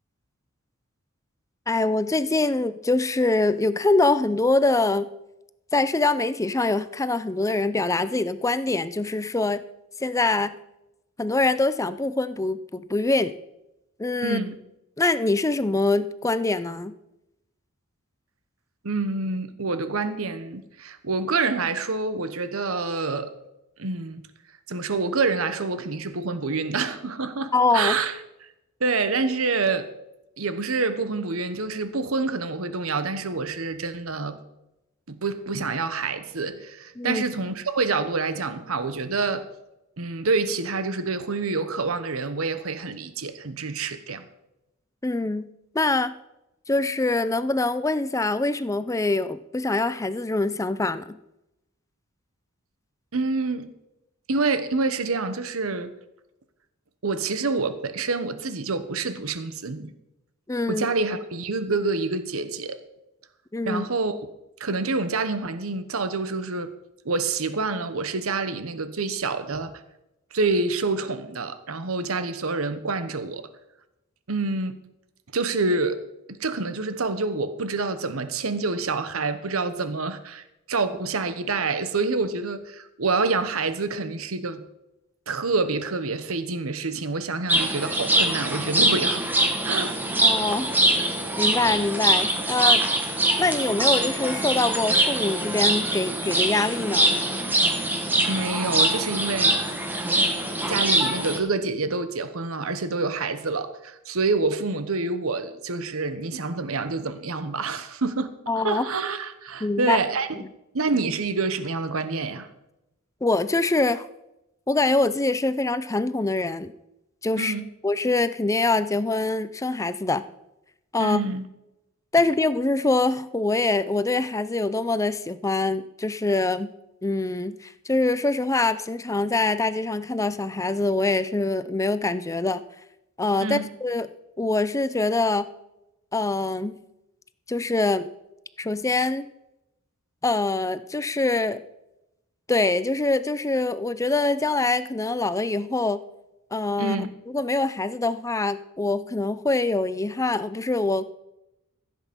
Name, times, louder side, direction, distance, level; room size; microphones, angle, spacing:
voice 1, 1.7-5.1 5.7-9.6 10.0-10.6 11.2-13.3 14.0-14.4 15.0-17.0 27.5-27.9 37.0-37.2 45.0-45.5 45.7-46.1 46.7-51.2 60.5-60.9 63.5-63.8 90.2-90.7 91.4-92.8 93.4-97.1 108.5-108.9 109.6-110.0 113.2-114.1 114.7-116.7 117.2-117.5 117.8-120.2 120.9-121.2 122.1-126.7 127.0-132.6 133.2-134.1 134.4-135.5 136.1-136.8 137.5-138.1 138.6-139.3 140.2-141.6 142.5-146.0 146.5-147.0 147.3-151.1, left 2 dB, 15° left, 0.5 m, -24 dB
voice 2, 14.2-14.6 18.8-23.3 23.8-24.2 24.7-28.1 28.8-29.9 30.4-34.4 35.1-39.5 40.0-44.3 53.1-53.7 54.3-55.9 57.0-59.9 60.7-62.8 63.6-64.2 64.6-66.7 67.0-69.7 70.3-73.5 74.3-74.8 75.3-76.0 76.4-84.6 85.3-89.2 89.6-90.0 98.3-99.6 100.7-110.3 110.7-112.5 117.4-117.7 121.0-121.5 133.4-133.7 146.8-147.1, right 3 dB, 75° right, 1.0 m, -27 dB
amb-birds-cowbells saranda, 87.5-101.4, right 1 dB, 10° right, 1.5 m, -23 dB
15.0 x 8.1 x 5.3 m
head